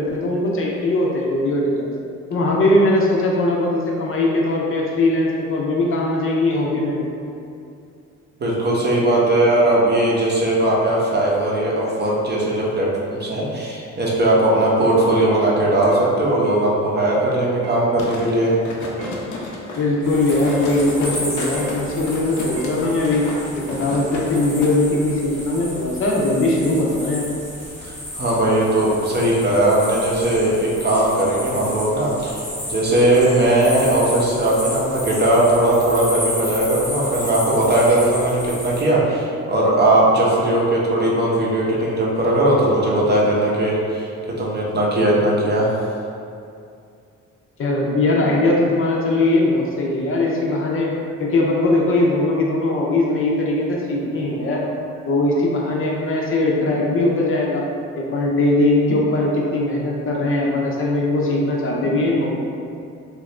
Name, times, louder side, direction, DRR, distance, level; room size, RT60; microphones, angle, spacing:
voice 1, 0.0-1.9 2.3-7.0 19.8-23.2 23.6-27.2 47.6-50.9 51.2-54.6 55.1-57.6 58.0-62.4, left 2 dB, 45° left, -3 dB, 0.5 m, -20 dB
voice 2, 8.4-18.5 28.1-44.1 44.4-45.7, right 1 dB, 35° right, -5 dB, 0.7 m, -18 dB
sound 1, 15.3-15.5 15.9-16.1 16.4-16.7 17.1-17.3 17.6-17.9 19.0-19.2 20.5-20.7 21.5-21.8 22.6-22.8, right 1 dB, 85° right, 0.5 m, -35 dB
sound 2, 18.0-24.7 25.1-25.2, left 1 dB, 90° left, 0.6 m, -33 dB
sound 3, 20.0-38.8, left 1 dB, 5° left, 1.0 m, -32 dB
2.8 x 2.4 x 3.1 m, 2.5 s
cardioid pair, 90°, 30 cm